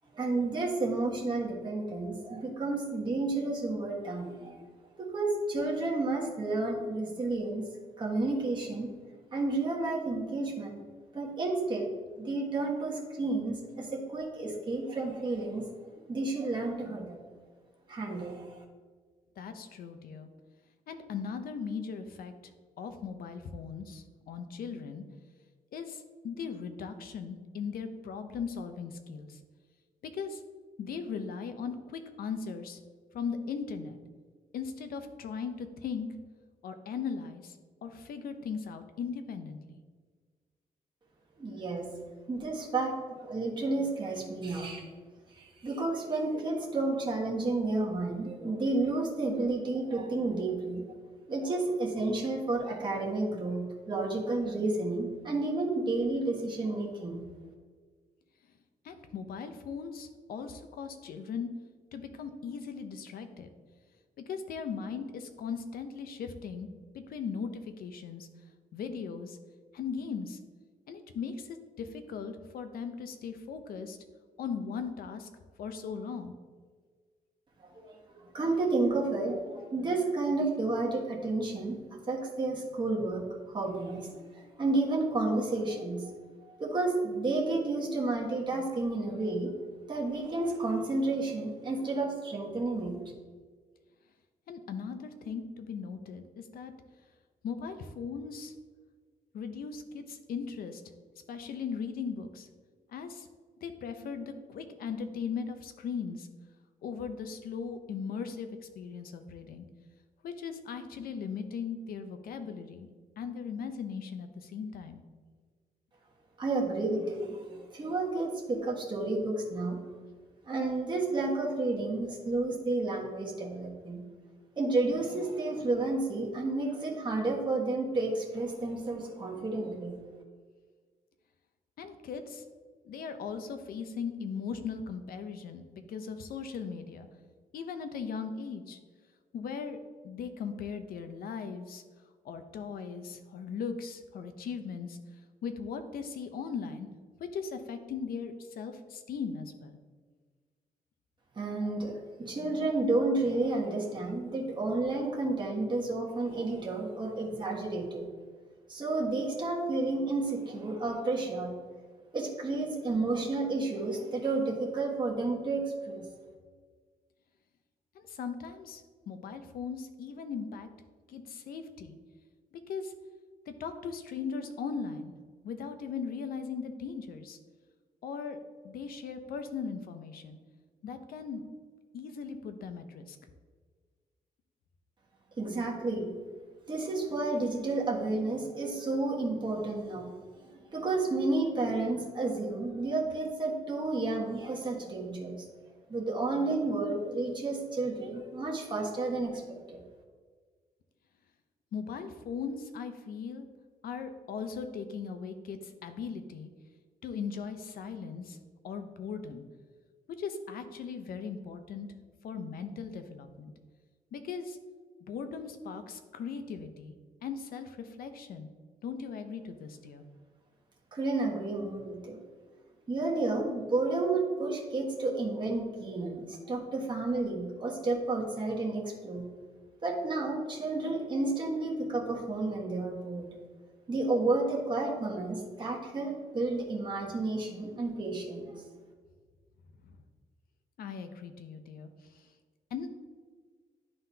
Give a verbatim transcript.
And this emotional dependence becomes dangerous over time because children must learn resilience, communication, and real life engagement. But instead, they turn to screens as a quick escape from feelings they should learn to handle. That's true, dear. And another major effect of mobile phones on children is the reduction in their problem solving skills because they rely on quick answers from the internet instead of trying to think or analyze or figure things out independently. Yes, this fact literally scares me now. Because when kids stop challenging their mind, they lose the ability to think deeply, which is essential for academic growth, logical reasoning, and even daily decision making. And mobile phones also cause children to become easily distracted because their mind is constantly shifting between notifications, videos, and games. And it makes it difficult for them to stay focused on one task for so long. Come to think of it, this kind of divided attention affects their schoolwork, hobbies, and even conversations because they get used to multitasking in a way that weakens concentration instead of strengthening it. And another thing to be noted is that mobile phones reduce kids' interest, especially in reading books, as they prefer the quick entertainment of screens over the slow, immersive experience of reading, which is actually limiting their vocabulary and their imagination at the same time. I agree with you. Fewer kids pick up storybooks now, and this lack of reading slows their language development. It reduces their fluency and makes it harder for them to express themselves confidently. And kids, they are also facing emotional comparison because of social media, even at a young age, where they compare their lives or toys or looks or achievements with what they see online, which is affecting their self esteem as well. And children don't really understand that online content is often edited or exaggerated. So they start feeling insecure or pressured, which creates emotional issues that are difficult for them to express. And sometimes mobile phones even impact kids' safety because they talk to strangers online without even realizing the dangers, or they share personal information that can easily put them at risk. Exactly. This is why digital awareness is so important now. Because many parents assume their kids are too young for such dangers. But the online world reaches children much faster than expected. Mobile phones, I feel, are also taking away kids' ability to enjoy silence or boredom, which is actually very important for mental development because boredom sparks creativity and self reflection. Don't you agree to this, dear? Couldn't agree more with you. Earlier, boredom would push kids to invent games, talk to family, or step outside and explore. But now, children instantly pick up a phone when they are bored. They avoid the quiet moments that help build imagination and patience. I agree to you, dear. And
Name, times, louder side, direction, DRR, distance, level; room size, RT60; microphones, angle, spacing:
voice 1, 0.1-4.6 5.0-7.7 8.0-8.9 9.3-10.8 11.1-11.8 12.2-15.7 16.1-17.2 17.9-18.6 41.4-41.9 42.3-44.9 45.3-50.8 51.3-57.3 77.7-78.0 78.3-81.8 82.1-89.5 89.9-93.1 116.4-119.9 120.4-124.0 124.6-130.1 151.3-158.0 158.7-161.5 162.1-166.1 185.4-186.1 186.7-190.1 190.4-195.4 195.9-199.8 220.9-222.2 222.9-229.2 229.8-233.3 233.9-238.6, right 2 dB, 30° right, -3 dB, 1.4 m, -31 dB
voice 2, 19.4-20.3 20.9-22.3 22.8-25.0 25.7-29.4 30.0-30.4 30.8-32.8 33.1-34.0 34.5-36.1 36.6-39.8 58.8-61.5 61.9-63.5 64.2-66.7 66.9-68.3 68.7-69.4 69.7-70.4 70.9-74.0 74.4-75.3 75.6-76.3 94.5-96.7 97.4-98.5 99.3-100.8 101.3-102.5 102.9-103.3 103.6-106.3 106.8-109.7 110.2-112.9 113.2-115.0 131.8-132.4 132.8-137.1 137.5-138.8 139.3-139.8 140.0-141.8 142.2-145.0 145.4-146.9 147.2-149.8 167.9-170.7 171.1-172.0 172.5-172.9 173.5-175.1 175.4-177.4 178.0-178.4 178.6-180.4 180.8-181.4 181.9-183.2 201.7-203.5 203.8-206.5 207.0-208.4 208.6-209.4 210.2-211.9 212.2-213.5 214.1-214.6 215.0-216.9 217.2-218.5 218.8-220.0 239.8-240.0 240.8-242.3 242.7-242.9, left 6 dB, 75° left, 8 dB, 0.7 m, -38 dB
11.0 x 3.8 x 2.8 m, 1.5 s
cardioid pair, 120°, 15 cm